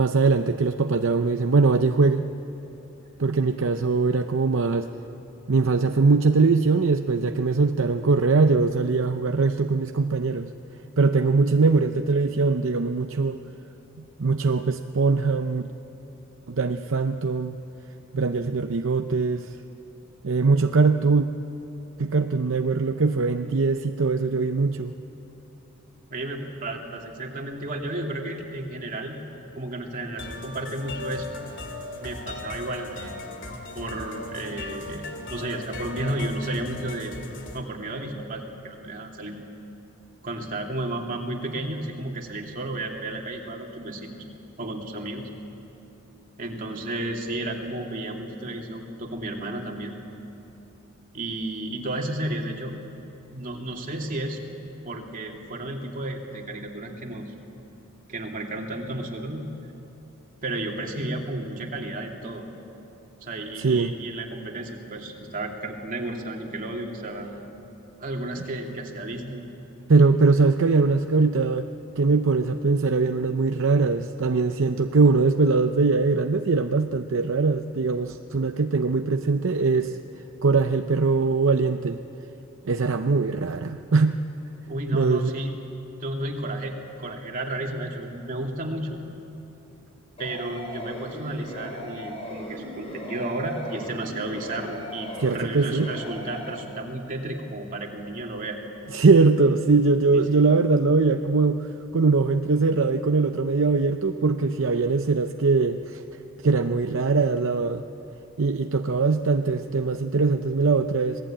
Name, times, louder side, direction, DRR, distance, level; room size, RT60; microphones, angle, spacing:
voice 1, 0.0-2.3 3.2-4.9 5.5-10.5 11.0-13.4 14.2-15.7 16.5-17.6 18.1-19.6 20.2-21.3 22.0-24.9 63.6-63.9 69.9-71.7 72.0-80.0 80.4-82.0 82.6-84.2 84.9-85.4 95.2-95.9 98.9-106.0 106.4-107.8 108.4-111.2, right 4 dB, 65° right, 7 dB, 0.6 m, -21 dB
voice 2, 26.1-29.2 29.5-31.3 32.0-33.2 33.7-35.0 35.3-37.2 37.5-39.4 40.2-44.2 44.6-45.3 46.4-50.0 51.1-52.7 53.3-54.4 54.8-57.3 58.1-59.4 60.4-62.4 63.2-67.3 68.0-69.4 84.6-85.5 86.0-89.0 90.2-98.6 100.1-100.4, right 1 dB, 40° right, 1 dB, 2.7 m, -32 dB
sound 1, 30.2-37.6, left 2 dB, 60° left, 2.7 m, -38 dB
sound 2, 90.2-96.5, equal, 30° left, 6.0 m, -38 dB
26.5 x 18.5 x 8.9 m, 3.0 s
head